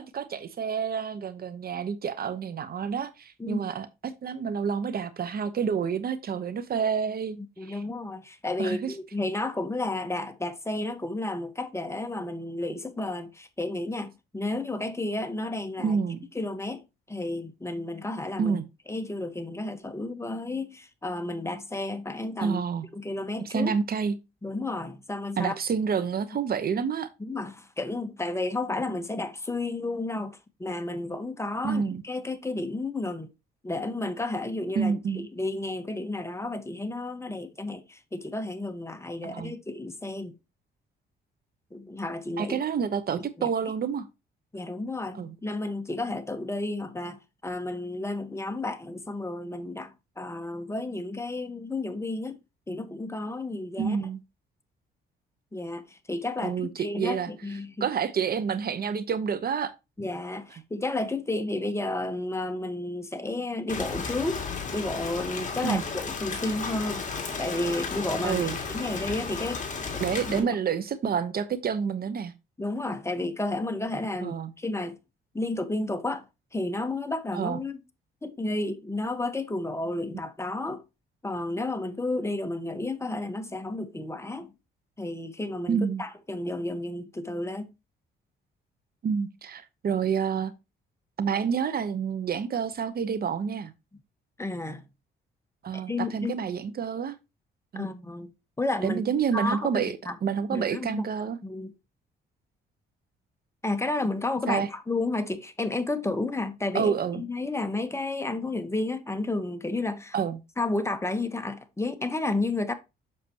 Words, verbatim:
có chạy xe ra gần gần nhà đi chợ này nọ đó, nhưng Ừ. mà ít lắm, mà lâu lâu mới đạp là hai cái đùi nó trời ơi, nó phê. Ừ, đúng rồi, tại vì thì nó cũng là đạp, đạp xe nó cũng là một cách để mà mình luyện sức bền. Thì em nghĩ nha, nếu như mà cái kia á, nó đang là chín Ừ. ki lô mét thì mình mình có thể là mình Ừ. e chưa được thì mình có thể thử với ờ, mình đạp xe khoảng Ờ, tầm năm ki lô mét xe trước. năm cây. Đúng rồi, xong rồi Mà sau. đạp xuyên rừng á, thú vị lắm á. Đúng rồi, kiểu tại vì không phải là mình sẽ đạp xuyên luôn đâu, mà mình vẫn có những Ừ. cái cái cái điểm ngừng để mình có thể, ví dụ như Ừ. là Ừ. chị đi ngang cái điểm nào đó và chị thấy nó nó đẹp chẳng hạn, thì chị có thể ngừng lại Ờ. để chị xem, hoặc là chị À, cái nghỉ. đó người ta tổ chức Dạ, tour luôn đúng không? dạ đúng rồi, Ừ. là mình chỉ có thể tự đi, hoặc là à, mình lên một nhóm bạn xong rồi mình đặt à, với những cái hướng dẫn viên á, thì nó cũng có nhiều giá. Ừ. Dạ, thì chắc là trước Ừ, chị tiên vậy á. là có thể chị em mình hẹn nhau đi chung được á. Dạ, thì chắc là trước tiên thì bây giờ mà mình sẽ đi bộ trước. Đi bộ chắc là đi Ừ. bộ thường xuyên hơn. Tại vì đi bộ mà Ừ. những ngày đi á thì cái để để mình luyện sức bền cho cái chân mình nữa nè. đúng rồi, tại vì cơ thể mình có thể là Ờ. khi mà liên tục liên tục á thì nó mới bắt đầu nó Ờ. thích nghi nó với cái cường độ luyện tập đó. Còn nếu mà mình cứ đi rồi mình nghỉ á, có thể là nó sẽ không được hiệu quả. Thì khi mà Ừ. mình cứ tăng dần dần dần dần từ từ lên. Ừ. Rồi ờ, mà em nhớ là giãn cơ sau khi đi bộ nha. À, Ờ, tập thêm cái bài giãn cơ á. Ờ, Ừ. ủa là Để mình mình giống như mình không có có bài bị tập, mình không có mình bị có một căng bài cơ á. ừ. À, cái đó là mình có một cái Sao bài em? tập luôn hả chị? Em em cứ tưởng là tại vì em, Ừ. Ừ. em thấy là mấy cái anh huấn luyện viên á, anh thường kiểu như là Ừ. sau buổi tập là cái gì ta? À, dạ, em thấy là như người ta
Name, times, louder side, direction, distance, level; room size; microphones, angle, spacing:
voice 1, 0.0-7.8 8.6-8.9 15.8-16.2 18.4-18.6 22.4-22.9 23.4-24.2 25.4-27.1 31.6-32.0 34.7-35.3 39.2-39.5 42.4-44.1 45.2-45.3 53.8-54.2 56.4-57.3 57.8-59.7 65.6-65.8 68.2-68.6 70.0-72.3 74.2-74.5 77.3-77.6 85.7-86.0 89.0-90.5 91.2-93.7 95.6-97.2 97.7-97.9 98.8-101.4 104.5-104.7 106.7-107.2 110.1-110.4, right 6 dB, 50° right, 0.9 m, -28 dB
voice 2, 7.4-16.0 16.3-18.6 18.9-22.6 22.9-23.7 24.4-25.5 27.2-33.3 33.6-40.3 41.7-42.6 43.4-43.5 44.5-52.4 52.7-54.0 55.5-57.9 60.0-64.4 64.7-67.0 67.4-69.6 69.9-70.4 72.6-75.0 75.3-76.3 76.5-77.8 78.2-80.8 81.2-84.5 85.0-87.7 94.4-94.8 95.7-96.3 97.7-98.3 98.6-99.0 99.3-100.2 100.5-101.0 101.4-101.7 103.6-110.2 110.6-112.7, left 2 dB, 15° left, 1.2 m, -32 dB
Rain, 63.7-70.4, left 5 dB, 40° left, 2.3 m, -34 dB
7.6 x 6.6 x 2.9 m
cardioid pair, 90°, 20 cm